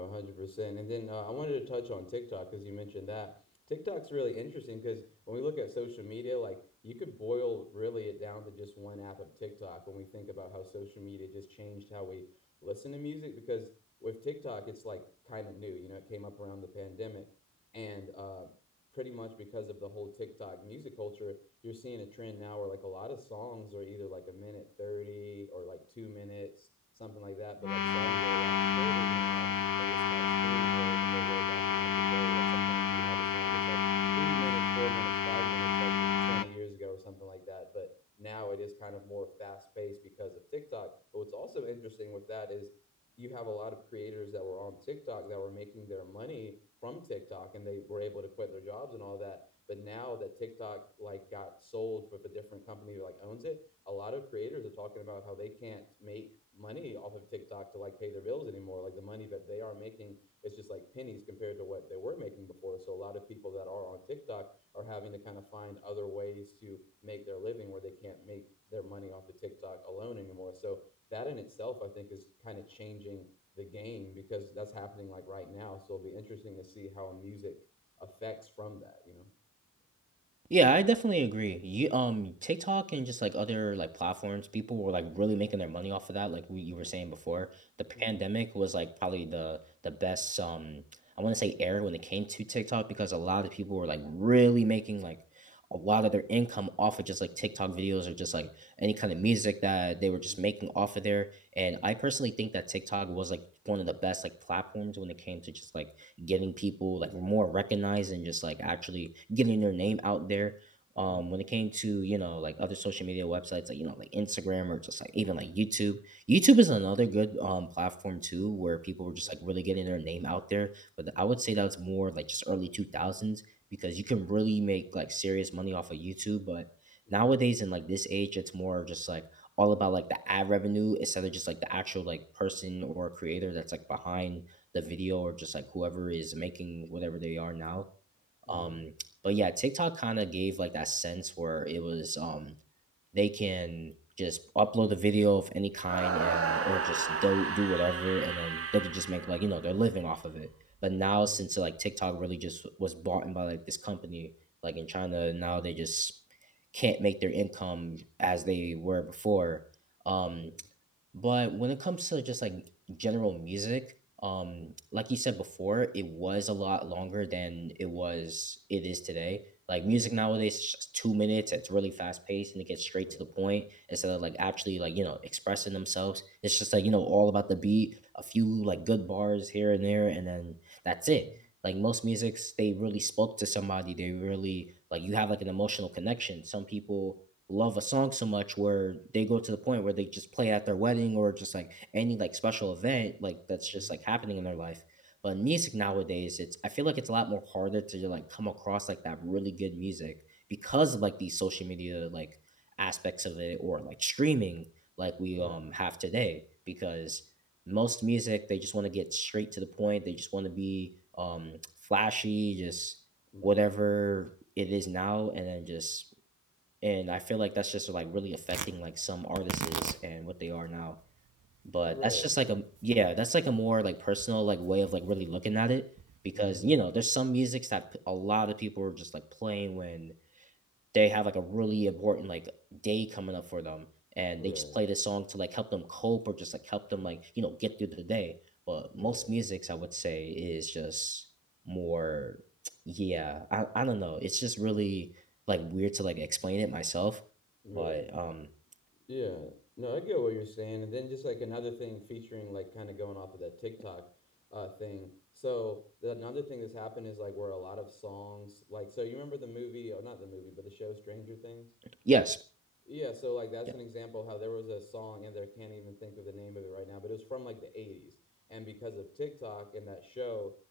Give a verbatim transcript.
one hundred percent. And then uh, I wanted to touch on TikTok because you mentioned that. TikTok's really interesting because when we look at social media, like you could boil really it down to just one app of TikTok when we think about how social media just changed how we listen to music. Because with TikTok, it's like kind of new. You know, it came up around the pandemic, and uh, pretty much because of the whole TikTok music culture, you're seeing a trend now where like a lot of songs are either like a minute thirty or like two minutes, something like that. But like songs are a lot shorter now. Or just kind of streaming or or way back in the day. Like sometimes you have a song that's like three minutes, four minutes, five minutes, like twenty years ago or something like that. But now it is kind of more fast paced because of TikTok. But what's also interesting with that is you have a lot of creators that were on TikTok that were making their money from TikTok, and they were able to quit their jobs and all that. But now that TikTok like got sold with a different company who like owns it, a lot of creators are talking about how they can't make money off of TikTok to like pay their bills anymore. Like the money that they are making is just like pennies compared to what they were making before. So a lot of people that are on TikTok are having to kind of find other ways to make their living where they can't make their money off of TikTok alone anymore. So that in itself, I think, is kind of changing the game because that's happening like right now. So it'll be interesting to see how music affects from that, you know? Yeah, I definitely agree. You um TikTok and just like other like platforms, people were like really making their money off of that. Like we, you were saying before, the Mhm. pandemic was like probably the the best um I want to say era when it came to TikTok because a lot of people were like really making like a lot of their income off of just like TikTok videos or just like any kind of music that they were just making off of there. And I personally think that TikTok was like one of the best like platforms when it came to just like getting people like more recognized and just like actually getting their name out there. Um, when it came to you know like other social media websites like you know like Instagram or just like even like YouTube, YouTube is another good um platform too where people were just like really getting their name out there. But I would say that's more like just early two thousands because you can really make like serious money off of YouTube. But nowadays in like this age, it's more just like all about like the ad revenue instead of just like the actual like person or creator that's like behind the video or just like whoever is making whatever they are now. Mhm. Um, but yeah, TikTok kind of gave like that sense where it was um they can just upload a video of any kind and or just do, do whatever and then they could just make like you know they're living off of it. But now since like TikTok really just was bought in by like this company like in China, now they just can't make their income as they were before. Um, but when it comes to just like general music, um, like you said before, it was a lot longer than it was it is today. Like music nowadays is just two minutes. It's really fast paced and it gets straight to the point instead of like actually like you know expressing themselves. It's just like you know all about the beat, a few like good bars here and there, and then that's it. Like most musics, they really spoke to somebody. They really like you have like an emotional connection. Some people love a song so much where they go to the point where they just play at their wedding or just like any like special event like that's just like happening in their life. But music nowadays, it's I feel like it's a lot more harder to like come across like that really good music because of like these social media like aspects of it or like streaming like we Yeah. um have today because most music they just want to get straight to the point. They just want to be um flashy, just Mhm. whatever it is now and then just and I feel like that's just like really affecting like some artists and what they are now. But that's Right. just like a yeah, that's like a more like personal like way of like really looking at it because Mhm. you know there's some musics that p- a lot of people are just like playing when they have like a really important like day coming up for them and they just Right. play this song to like help them cope or just like help them like you know get through the day. But most Right. musics I would say is just more yeah I, I don't know, it's just really like weird to like explain it myself. Right. But um Yeah, no, I get what you're saying. And then just like another thing featuring like kind of going off of that TikTok uh thing. So the, another thing that's happened is like where a lot of songs like so you remember the movie or not the movie but the show Stranger Things? yes. Yeah, so like that's Yeah. an example how there was a song and there can't even think of the name of it right now, but it was from like the eighties. And because of TikTok and that show,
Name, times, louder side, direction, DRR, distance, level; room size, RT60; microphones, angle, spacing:
voice 1, 0.0-3.3 3.7-6.6 6.8-12.3 12.6-13.7 14.0-17.3 17.7-18.5 18.9-21.3 21.6-26.7 26.9-29.5 29.8-33.8 34.1-37.9 38.2-42.7 43.2-46.5 46.8-49.4 49.7-53.6 53.8-56.3 56.5-60.1 60.4-64.4 64.7-70.8 71.1-73.2 73.5-77.5 78.0-79.3 87.9-88.2 100.2-100.5 111.1-111.3 119.2-119.5 127.1-127.3 138.5-138.9 151.1-151.5 160.4-160.5 169.9-170.2 173.0-173.2 181.1-181.3 193.7-194.0 205.4-205.7 213.3-213.5 221.8-222.3 226.3-226.7 234.4-234.8 238.9-239.3 247.6-248.1 249.1-254.0 254.5-261.7 262.9-268.1 268.5-270.5, left 2 dB, 25° left, 5 dB, 3.1 m, -42 dB
sound 1, 27.6-36.5, left 8 dB, 85° left, 1.4 m, -30 dB
voice 2, 80.5-87.6 88.0-89.6 89.8-90.8 91.2-101.3 101.5-103.4 103.6-110.5 111.0-123.4 123.8-134.4 134.7-137.8 138.5-138.9 139.2-142.5 143.1-150.5 150.8-154.3 154.6-156.1 156.7-159.6 160.0-160.5 161.1-162.6 162.9-163.8 164.2-169.4 169.7-177.9 178.1-181.3 181.6-184.6 184.9-187.1 187.5-194.8 195.2-200.1 200.5-202.3 202.8-204.6 205.0-206.4 206.7-207.2 207.7-210.9 211.2-211.6 211.9-212.9 213.4-214.3 214.6-216.0 216.8-220.9 221.7-225.8 226.4-230.1 230.9-232.4 232.7-233.8 234.2-238.3 238.7-241.2 241.6-242.4 242.9-245.1 245.5-247.2 247.7-248.5 262.0-262.4, right 3 dB, 25° right, 9 dB, 1.6 m, -31 dB
sound 2, 145.8-150.0, right 6 dB, 45° right, 0.9 m, -33 dB
Tearing, 218.5-226.8, right 7 dB, 70° right, 1.1 m, -43 dB
26.0 x 10.0 x 4.7 m, 0.37 s
wide cardioid pair, 135°, 32 cm